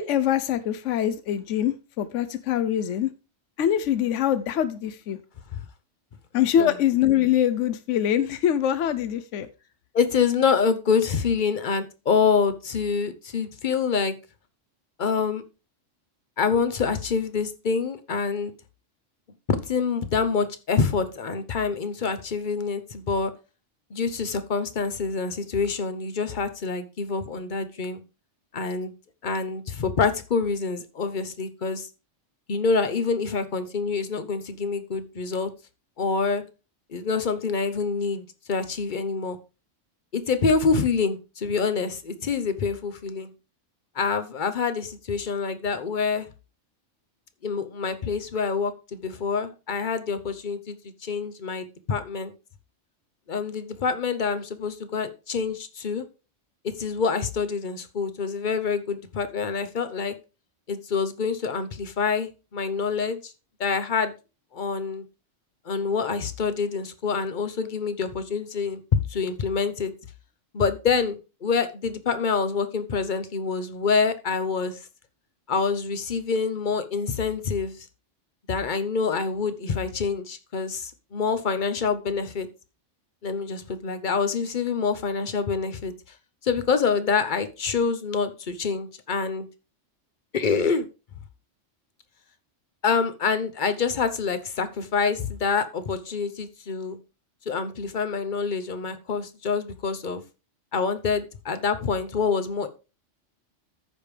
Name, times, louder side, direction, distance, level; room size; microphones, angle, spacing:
voice 1, 0.0-3.1 3.6-5.2 6.3-9.5, left 10 dB, 80° left, 1.0 m, -24 dB
voice 2, 9.9-14.1 15.0-15.4 16.4-18.5 19.7-23.3 23.9-28.0 28.5-28.9 29.2-31.9 32.5-35.5 36.0-36.4 36.9-39.4 40.1-43.3 44.0-46.3 47.4-50.8 51.0-52.3 53.3-56.0 56.8-60.1 60.7-63.3 63.6-64.1 64.5-65.0 65.7-68.8 69.1-69.9 70.5-74.8 75.5-77.7 78.5-82.5 83.2-85.9 86.4-89.5 90.3-90.9 92.8-97.0 97.5-100.2 100.7-102.7, left 5 dB, 45° left, 1.0 m, -26 dB
14.0 x 5.2 x 3.3 m
omnidirectional pair, 1.3 m